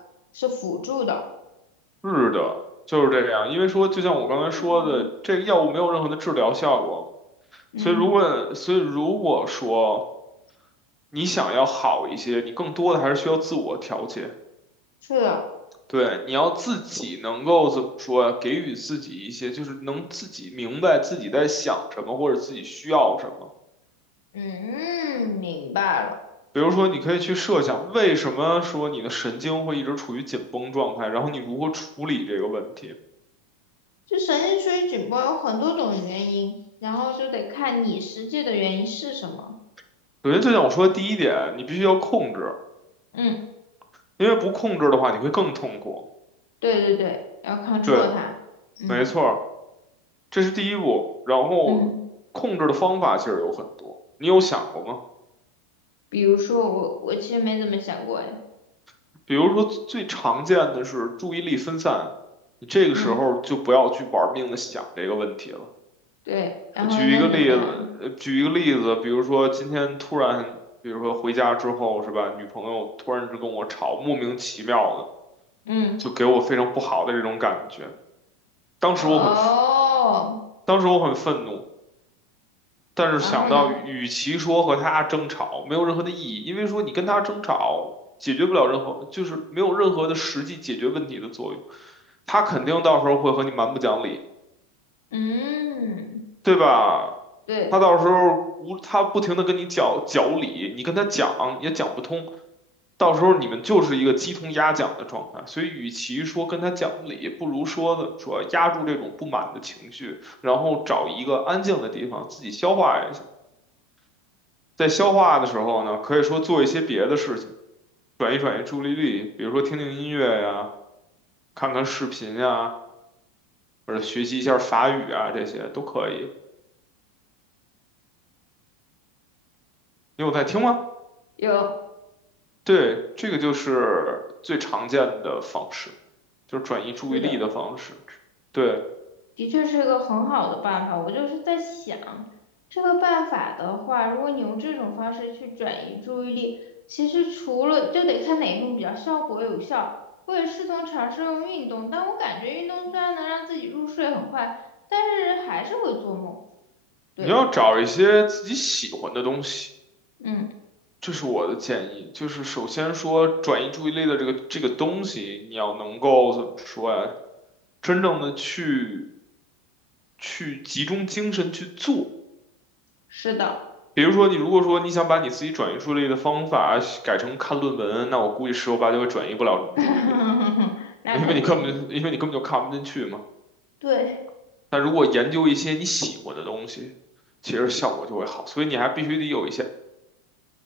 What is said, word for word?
是辅助的。是的，就是这样。因为说，就像我刚才说的，这个药物没有任何的治疗效果，所以如嗯果所以如果说你想要好一些，你更多的还是需要自我调节。是的。对，你要自己能够怎么说呀？给予自己一些，就是能自己明白自己在想什么，或者自己需要什么。嗯，明白了。比如说，你可以去设想，为什么说你的神经会一直处于紧绷状态，然后你如何处理这个问题。就神经衰紧绷有很多种原因，然后就得看你实际的原因是什么。首先，就像我说的第一点，你必须要控制，嗯，因为不控制的话，你会更痛苦。对对对，要 control 对，它。没嗯错儿，这是第一步。然后，嗯，控制的方法其实有很多，你有想过吗？比如说我我其实没怎么想过哎。比如说最常见的是注意力分散，你这个时候嗯，就不要去玩命的想这个问题了。对，然后举一个例子，那怎么样？呃举一个例子，比如说今天突然，比如说回家之后是吧，女朋友突然就跟我吵，莫名其妙的，就嗯，给我非常不好的这种感觉。当时我很，哦，当时我很愤怒，但是想到然后呢？与其说和他争吵没有任何的意义，因为说你跟他争吵解决不了任何，就是没有任何的实际解决问题的作用，他肯定到时候会和你蛮不讲理，嗯，对吧？他对，到时候无他不停的跟你讲讲理，你跟他讲也讲不通，到时候你们就是一个鸡同鸭讲的状态。所以，与其说跟他讲理，不如说的说压住这种不满的情绪，然后找一个安静的地方自己消化一下。在消化的时候呢，可以说做一些别的事情，转移转移注意力，比如说听听音乐呀，看看视频呀，或者学习一下法语啊，这些都可以。你有在听吗？有。对，这个就是最常见的方式，就是转移注意力的是的。方式。对，的确是个很好的办法。我就是在想，这个办法的话，如果你用这种方式去转移注意力，其实除了就得看哪一种比较效果有效。我也试图尝试用运动，但我感觉运动虽然能让自己入睡很快，但是还是会做梦。你要对。找一些自己喜欢的东西，嗯这是我的建议。就是首先说转移注意力的这个这个东西，你要能够怎么说呀？真正的去去集中精神去做。是的。比如说，你如果说你想把你自己转移注意力的方法改成看论文，那我估计十有八九也转移不了什么注意力，那因为你根肯定。本因为你根本就看不进去嘛。对。但如果研究一些你喜欢的东西，其实效果就会好。所以你还必须得有一些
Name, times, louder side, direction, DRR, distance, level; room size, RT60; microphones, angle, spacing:
voice 1, 0.3-1.2 4.0-5.1 7.7-8.0 15.1-15.4 24.3-26.1 34.1-36.6 36.8-39.5 43.1-43.4 46.6-47.2 47.4-48.3 48.8-49.1 51.6-52.0 56.1-58.4 62.9-63.1 66.3-67.9 75.7-76.0 79.0-80.4 83.2-83.7 95.1-96.2 97.5-97.7 131.4-131.7 137.1-137.3 139.4-142.2 142.7-146.5 146.9-149.9 150.3-154.5 154.9-156.4 157.2-157.3 160.2-160.5 173.1-173.6 179.8-181.6 183.8-184.2, left 6 dB, 85° left, 7 dB, 1.1 m, -24 dB
voice 2, 2.0-2.5 2.9-7.0 7.8-10.0 11.1-14.3 15.9-23.5 26.5-32.9 40.2-42.5 44.2-46.0 47.9-48.1 48.9-49.4 50.3-51.9 52.3-53.9 54.2-55.0 59.3-62.1 62.7-65.7 66.9-70.6 70.8-75.0 76.2-77.9 78.8-79.3 80.7-81.6 83.0-87.9 88.2-91.9 92.3-94.2 96.4-97.1 97.7-102.2 103.0-113.2 114.8-117.5 118.2-120.7 121.6-122.8 123.9-126.3 130.2-130.8 132.7-135.9 136.5-138.2 138.5-138.8 157.2-159.7 161.0-167.1 167.8-169.1 170.2-172.0 174.0-180.0 181.1-183.2 184.7-186.9 187.4-189.6, equal, ahead, 5 dB, 0.6 m, -23 dB
9.5 x 5.8 x 3.2 m, 0.89 s
supercardioid pair, 150°, 0 cm